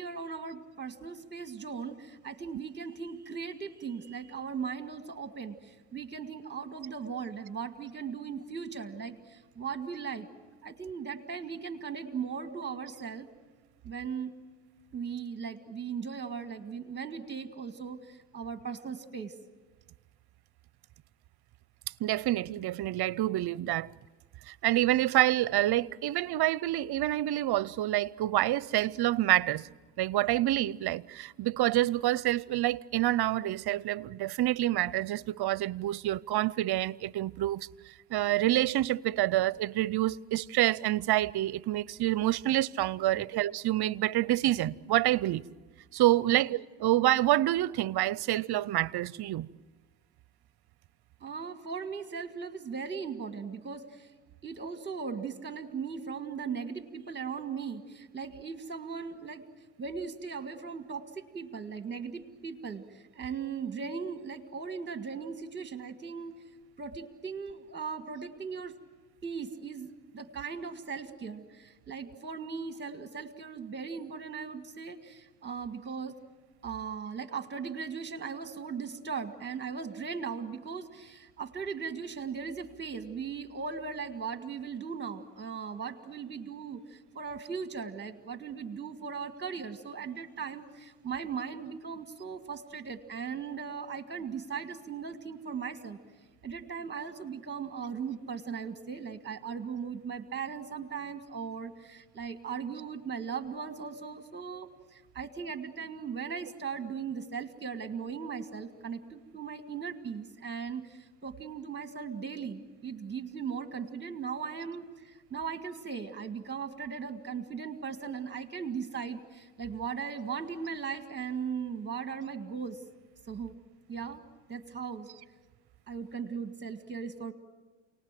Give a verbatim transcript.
on our personal space zone, I think we can think creative things, like our mind also open. We can think out of the world, like what we can do in future, like what we like. I think that time we can connect more to ourselves when we like we enjoy our like we, when we take also our personal space. Definitely, definitely, I do believe that. And even if I'll uh, like, even if I believe, even I believe also, like, why self love matters. Like what I believe, like, because just because self, like, you know, nowadays self love definitely matters, just because it boosts your confidence, it improves uh, relationship with others, it reduces stress, anxiety, it makes you emotionally stronger, it helps you make better decision. What I believe. So, like, uh, why? What do you think? Why self love matters to you? Uh, for me, self love is very important because it also disconnect me from the negative people around me. Like if someone like when you stay away from toxic people, like negative people, and draining like or in the draining situation, I think protecting uh, protecting your peace is the kind of self care. Like for me, self self care is very important, I would say, uh, because uh, like after the graduation I was so disturbed and I was drained out because after the graduation there is a phase we all were like what we will do now, uh, what will we do for our future, like what will we do for our career. So at that time my mind becomes so frustrated and uh, I can't decide a single thing for myself. At that time I also become a rude person, I would say, like I argue with my parents sometimes or like argue with my loved ones also. So I think at the time when I start doing the self care, like knowing myself, connected to my inner peace, and talking to myself daily, it gives me more confidence. Now I am, now I can say I become after that a confident person, and I can decide like what I want in my life and what are my goals. So yeah, that's how I would conclude self care is for.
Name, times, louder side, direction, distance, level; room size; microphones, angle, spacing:
voice 1, 0.0-10.3 10.6-13.3 13.8-14.3 14.9-19.3 43.0-43.2 46.2-46.4 51.2-54.1 54.4-59.4 59.8-66.4 66.8-68.8 69.2-76.2 76.6-96.0 96.4-122.8 123.3-123.5 123.9-124.2 124.5-125.1 125.9-127.3, right 6 dB, 25° right, 1.8 m, -38 dB
voice 2, 22.0-23.9 24.5-29.7 30.0-37.7 38.1-45.4 45.9-49.5, right 15 dB, 55° right, 0.7 m, -27 dB
29.0 x 19.5 x 7.6 m
supercardioid pair, 75°, 46 cm